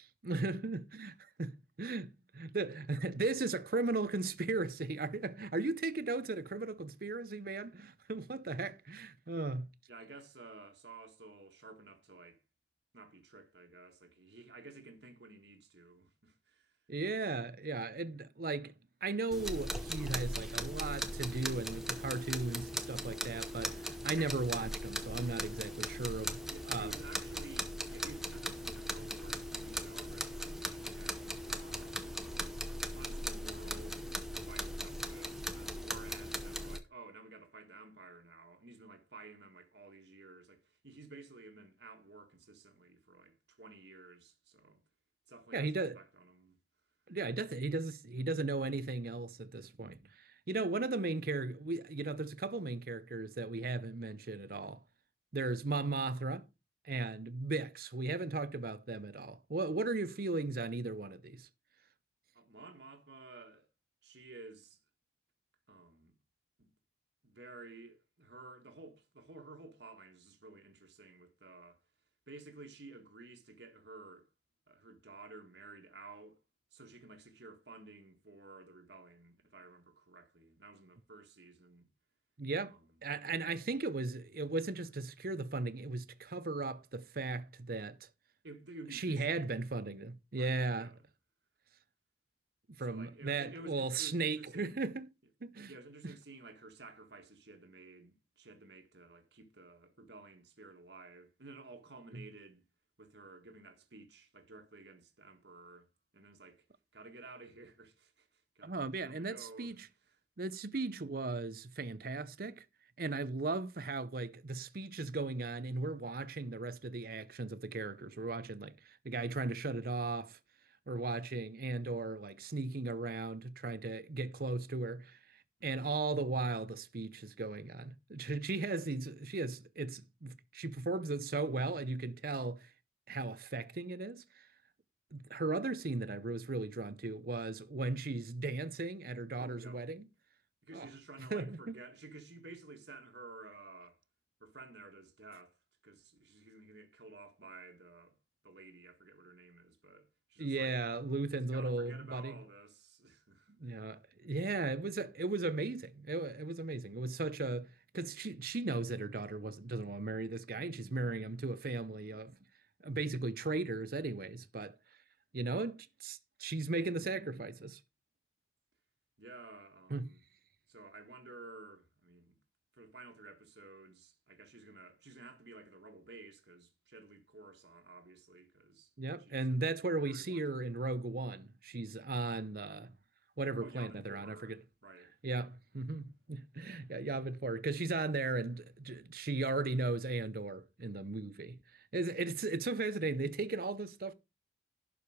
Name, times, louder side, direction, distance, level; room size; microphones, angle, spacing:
voice 1, 0.0-9.7 16.9-18.7 19.0-26.4 26.7-26.9 45.5-46.0 47.1-54.8 55.3-56.5 56.8-61.5 82.4-82.8 83.0-88.0 88.9-90.9 92.7-95.1 95.4-95.7 96.0-96.1 102.1-102.2 108.6-109.9 110.4-112.6 113.0-120.4 120.9-125.2 125.6-132.7 133.1-134.5 135.1-140.0 140.7-140.9 141.3-141.7 150.4-152.4 153.6-162.4 162.8-164.8 165.3-167.8 169.9-170.1 179.0-182.9 183.4-184.6 185.2-191.6 191.9-194.1, right 3 dB, 50° right, 0.7 m, -37 dB
voice 2, 9.9-12.4 12.9-16.8 26.5-32.0 32.3-32.5 32.9-44.8 45.3-46.6 62.3-63.7 64.0-64.8 65.7-66.1 66.6-66.7 67.2-71.8 72.3-74.3 74.7-76.4 76.7-81.9 82.6-82.9 88.4-89.7 90.3-91.0 92.8-94.8 95.7-102.6 103.0-105.9 106.1-106.7 106.9-108.8 109.0-109.7 125.6-125.8 139.4-139.8 140.6-144.0 144.4-145.6 145.8-148.2 148.4-150.8 151.5-153.9 169.2-170.2 170.7-172.4 172.7-178.9 179.2-179.7 180.1-180.7 183.6-185.5, right 3 dB, 65° right, 1.8 m, -53 dB
sound 1, 19.3-36.8, equal, ahead, 0.8 m, -39 dB
11.5 x 5.0 x 5.0 m
head